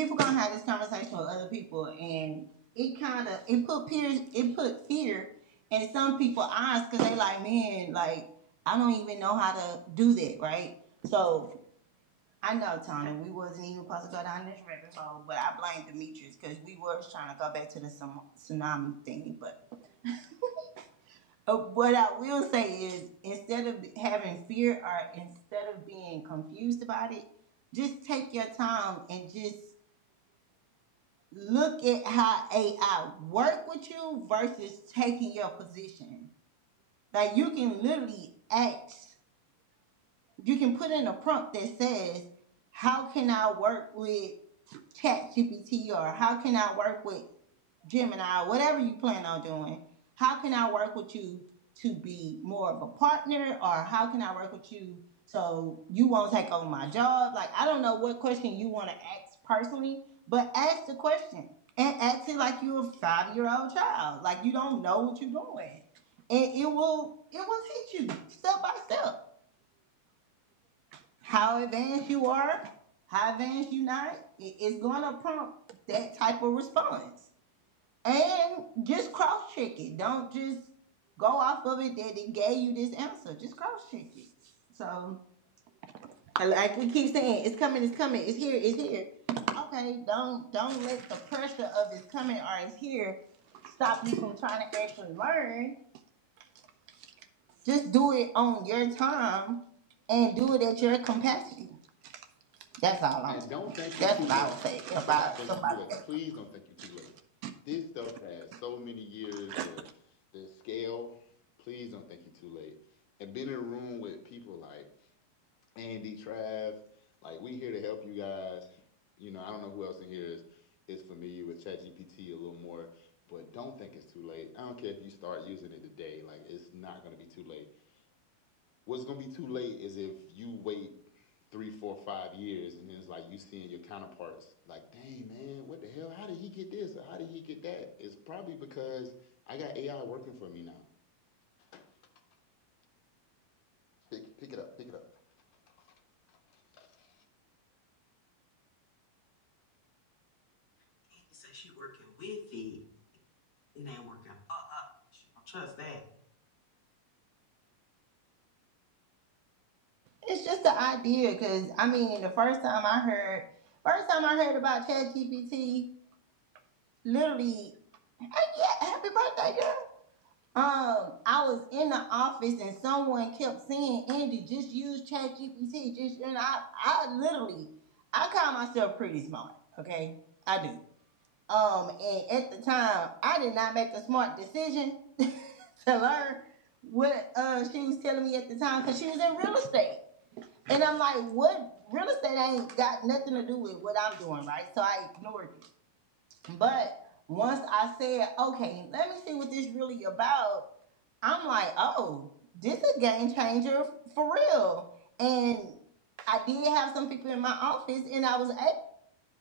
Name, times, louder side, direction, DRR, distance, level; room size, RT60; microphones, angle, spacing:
voice 1, 0.0-2.5 2.8-5.3 5.7-8.2 8.7-10.7 11.0-11.5 12.4-19.6 20.0-21.2 21.5-27.2 27.7-29.6 31.3-36.2 37.1-39.1 40.4-42.2 42.7-44.3 44.7-47.2 47.8-49.8 50.2-51.4 51.8-55.0 55.3-60.0 60.3-61.5 61.8-65.8 66.3-69.2 70.9-72.7 73.1-75.5 75.9-77.1 78.0-80.6 81.2-84.3 84.8-85.2 86.0-93.2 93.6-95.8 97.7-99.6 100.1-101.8 102.0-102.2 102.7-103.4 103.9-106.0 106.8-106.9 107.4-107.5 109.5-109.7 160.2-163.4 163.9-165.9 167.1-167.7 168.3-169.9 170.6-177.7 178.1-179.5 179.7-180.2 180.5-180.8 181.5-186.4 186.8-190.0 190.4-195.5 196.4-197.0 197.3-200.6 201.2-202.3 202.6-204.9 205.2-205.8 206.2-208.7, right 7 dB, 80° right, 7 dB, 2.0 m, -30 dB
voice 2, 103.3-104.6 105.1-107.1 107.7-109.9 110.3-111.2 111.6-112.7 113.2-115.1 115.8-116.7 117.2-118.8 119.2-120.6 120.9-127.7 128.9-140.8 141.7-141.9 144.1-145.0 145.7-145.9 146.5-147.2, left 7 dB, 75° left, 5 dB, 2.0 m, -41 dB
voice 3, 151.1-152.8 153.7-154.8 155.1-156.0, left 3 dB, 55° left, 1 dB, 2.3 m, -44 dB
10.5 x 5.4 x 3.7 m, 0.63 s
omnidirectional pair, 4.0 m